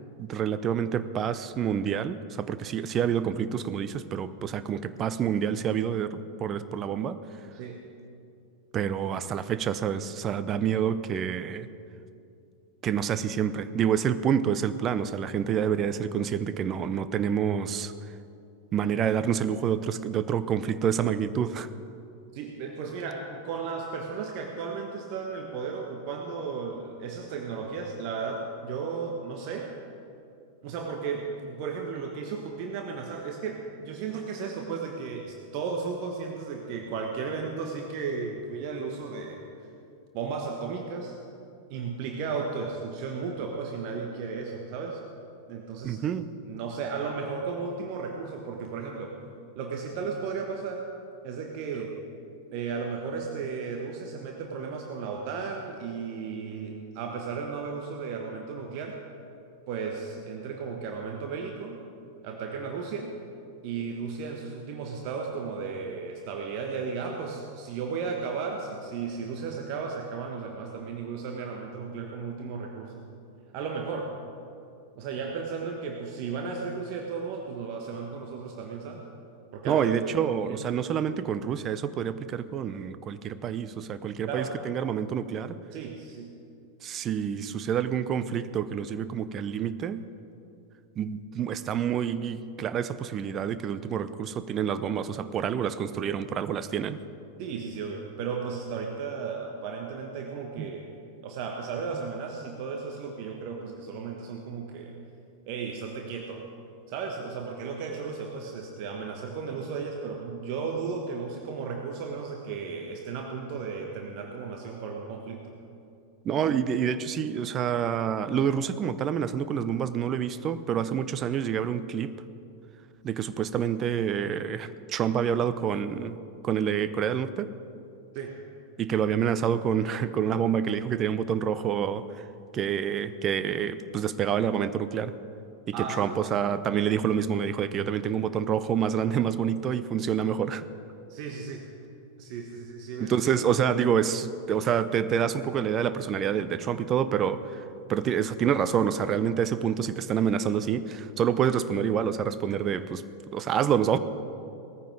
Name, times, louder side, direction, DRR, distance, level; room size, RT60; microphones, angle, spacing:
voice 1, 0.2-7.2 8.7-11.7 12.8-17.9 18.7-21.7 45.8-46.3 79.6-85.6 86.8-90.0 91.0-97.0 100.6-100.7 116.2-122.1 123.0-126.2 126.4-127.5 128.8-132.2 132.5-135.1 135.7-140.6 143.0-153.0 153.3-154.0, right 8 dB, 30° right, 12 dB, 0.7 m, -27 dB
voice 2, 7.5-7.8 22.3-29.7 30.6-39.7 40.1-41.2 41.7-45.0 45.5-46.0 46.4-49.2 49.5-50.8 51.2-51.9 52.5-59.0 59.7-61.8 62.2-63.1 63.6-73.0 73.5-74.1 74.9-79.0 79.5-80.1 80.5-80.6 84.3-84.5 85.7-86.3 97.4-100.9 101.2-105.0 105.5-106.5 106.9-115.5 128.1-128.4 135.7-136.2 141.1-141.7 142.2-143.2, right 5 dB, 45° right, 2 dB, 1.4 m, -34 dB
19.0 x 14.5 x 5.1 m, 2.6 s
figure-of-eight pair, 90°, 0 cm